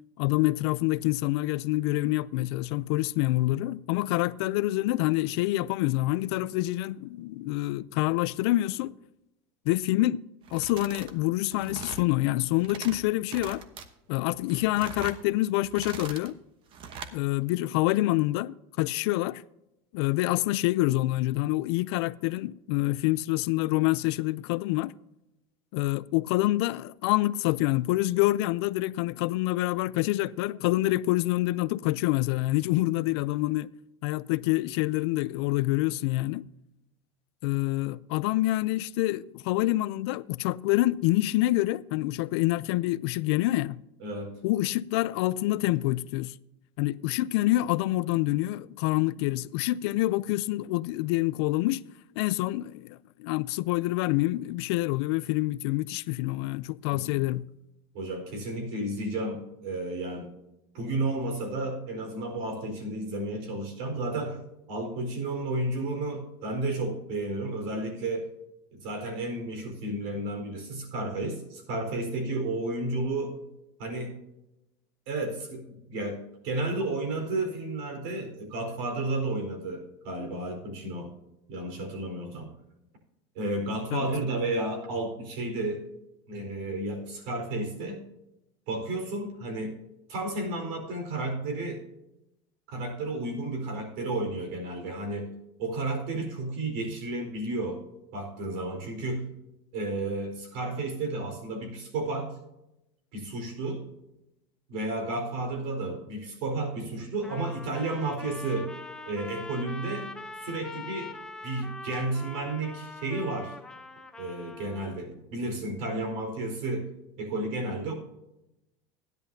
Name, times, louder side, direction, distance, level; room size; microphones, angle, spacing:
voice 1, 0.2-9.0 9.7-10.2 10.5-13.6 14.1-16.4 17.1-19.4 19.9-24.9 25.7-33.7 34.0-36.4 37.4-43.8 44.4-46.3 46.8-51.8 52.2-57.4 83.9-84.1, left 18 dB, 65° left, 0.5 m, -27 dB
sound 1, 10.4-11.1 11.4-12.1 12.5-13.0 13.3-13.9 14.3-15.2 15.6-16.3 16.7-17.1, right 6 dB, 35° right, 1.0 m, -41 dB
voice 2, 44.0-44.4 56.9-57.2 57.9-60.3 60.7-64.4 64.7-68.3 68.7-73.4 73.8-74.1 75.1-81.1 81.5-82.5 83.3-85.8 86.3-88.0 88.7-89.8 90.1-91.8 92.7-95.3 95.6-97.8 98.1-99.3 99.7-102.3 103.1-103.8 104.7-108.7 109.1-110.1 110.4-111.2 111.4-113.5 114.2-116.9 117.2-117.9, right 2 dB, 65° right, 4.5 m, -32 dB
Trumpet, 107.2-115.0, left 3 dB, 5° left, 0.8 m, -43 dB
16.0 x 10.5 x 2.8 m
supercardioid pair, 155°, 14 cm